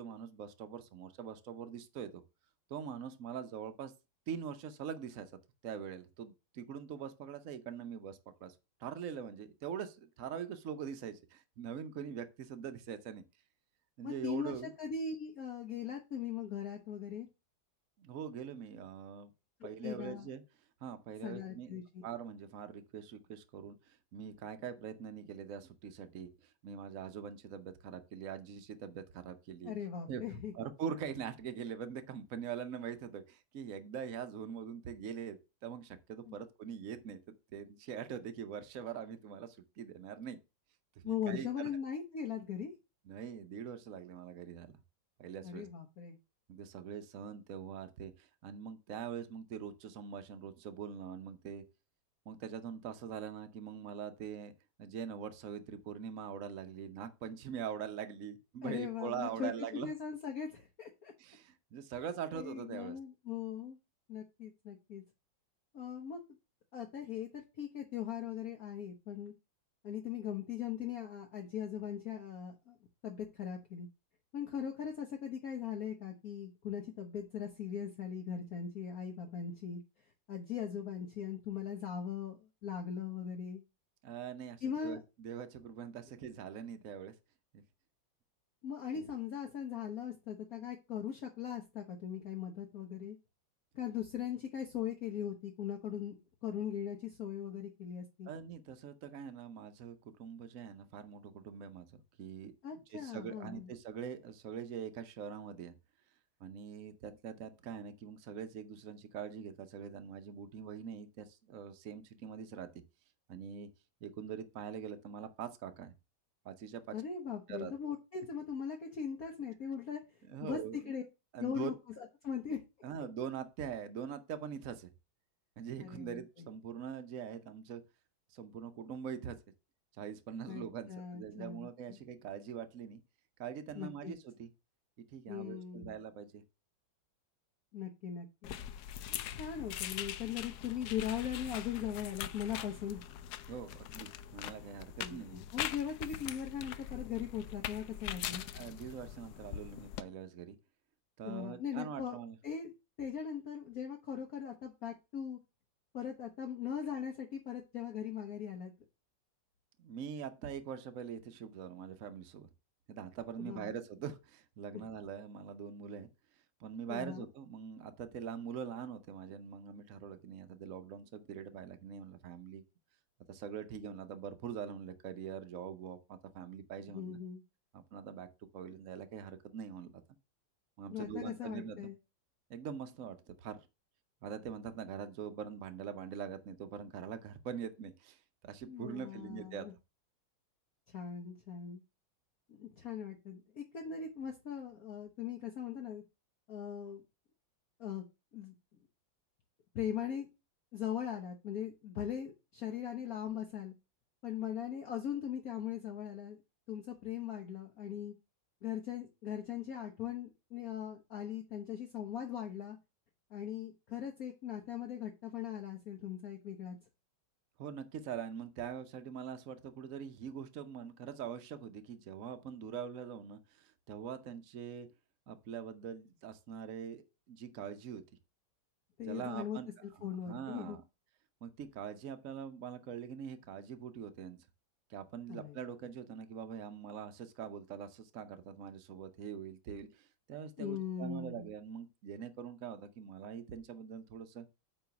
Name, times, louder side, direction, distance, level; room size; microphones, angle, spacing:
voice 1, 0.0-2.2 2.7-3.9 4.3-8.5 8.8-13.2 14.0-14.7 18.0-19.3 19.6-20.4 20.8-21.8 22.0-29.7 30.1-30.2 30.5-37.2 37.5-40.4 41.0-41.7 43.1-44.8 45.2-45.7 46.5-51.6 52.3-54.5 54.8-59.9 61.2-63.0 84.0-87.1 87.5-87.6 88.9-89.1 98.3-102.5 102.9-105.7 106.4-112.7 113.3-113.7 114.0-115.9 116.4-117.0 117.5-117.7 120.2-120.8 121.3-121.7 122.8-124.9 125.6-127.8 128.3-129.4 129.9-133.0 133.4-134.5 135.1-136.4 143.5-145.4 148.5-150.6 151.2-152.4 159.8-162.5 162.9-166.1 166.6-172.6 173.3-177.2 177.7-178.3 178.5-180.0 180.8-181.9 182.5-183.6 184.2-189.7 217.6-224.9 225.3-228.0 229.1-229.7 230.0-230.8 231.4-234.5 234.9-244.5, right 8 dB, 60° right, 0.9 m, -43 dB
voice 2, 14.0-17.3 19.6-20.3 21.2-22.1 29.6-30.5 36.3-36.4 41.0-42.7 45.4-46.2 58.6-61.1 62.3-63.8 64.1-65.0 65.7-66.2 66.7-69.3 69.8-72.8 73.0-73.9 74.3-79.8 80.3-83.6 84.6-85.0 88.6-93.2 93.7-98.3 102.6-103.7 116.9-120.0 120.4-121.0 121.4-122.6 125.8-126.2 130.5-132.0 133.7-134.1 135.3-135.9 137.7-138.6 139.1-143.0 145.0-148.4 151.2-152.2 152.4-152.7 153.0-155.4 155.9-158.7 163.4-163.8 166.9-167.3 176.9-177.4 180.9-181.9 188.7-189.7 190.9-191.8 192.5-196.0 196.5-197.0 197.8-198.0 198.3-198.5 199.7-200.3 200.7-203.7 204.2-206.4 206.7-208.1 208.6-212.8 213.3-216.8 229.0-229.6 230.0-230.8 235.3-235.6 240.6-241.5, left 8 dB, 55° left, 1.2 m, -40 dB
sound 1, 138.4-150.0, left 11 dB, 75° left, 1.0 m, -42 dB
8.8 x 3.0 x 5.8 m
omnidirectional pair, 2.1 m